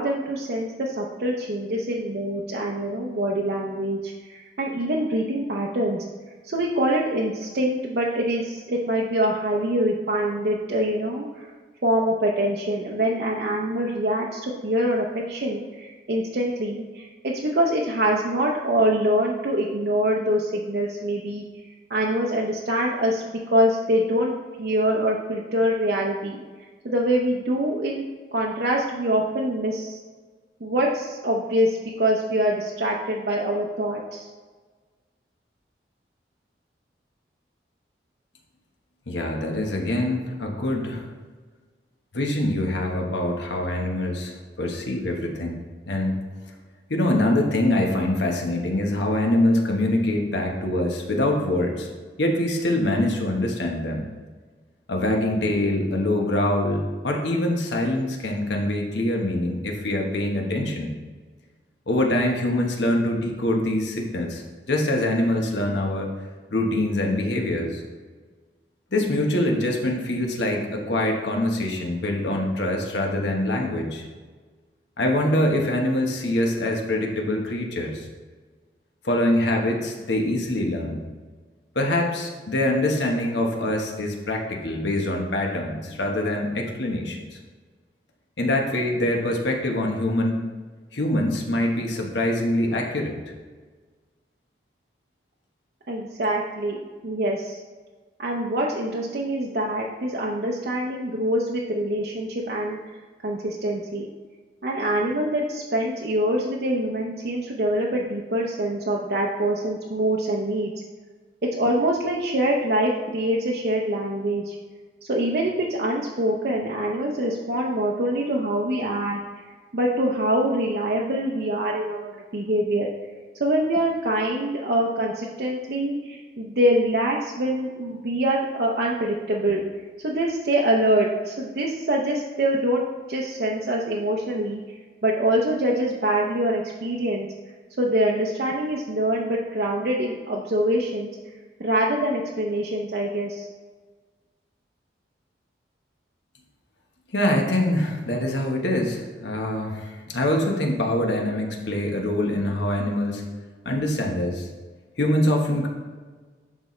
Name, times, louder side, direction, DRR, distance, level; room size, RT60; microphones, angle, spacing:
voice 1, 0.0-6.0 6.4-11.5 11.8-21.4 21.9-24.3 24.6-26.4 26.8-30.0 30.6-34.3 95.9-96.8 97.0-97.6 98.2-102.8 103.2-104.1 104.6-110.7 111.4-114.6 115.0-119.4 119.7-122.9 123.4-129.6 130.0-134.6 135.0-137.3 137.8-141.1 141.6-143.5, right 1 dB, 65° right, -2 dB, 0.6 m, -24 dB
voice 2, 39.1-41.0 42.1-45.6 45.9-46.2 46.9-51.9 52.2-54.0 54.9-60.9 61.9-66.1 66.5-67.8 68.9-74.0 75.0-78.1 79.0-81.0 81.7-87.4 88.4-90.4 90.9-93.2 147.1-153.2 153.6-154.5 155.0-155.7, left 1 dB, 85° left, 1 dB, 1.1 m, -24 dB
11.0 x 4.1 x 3.1 m, 1.4 s
head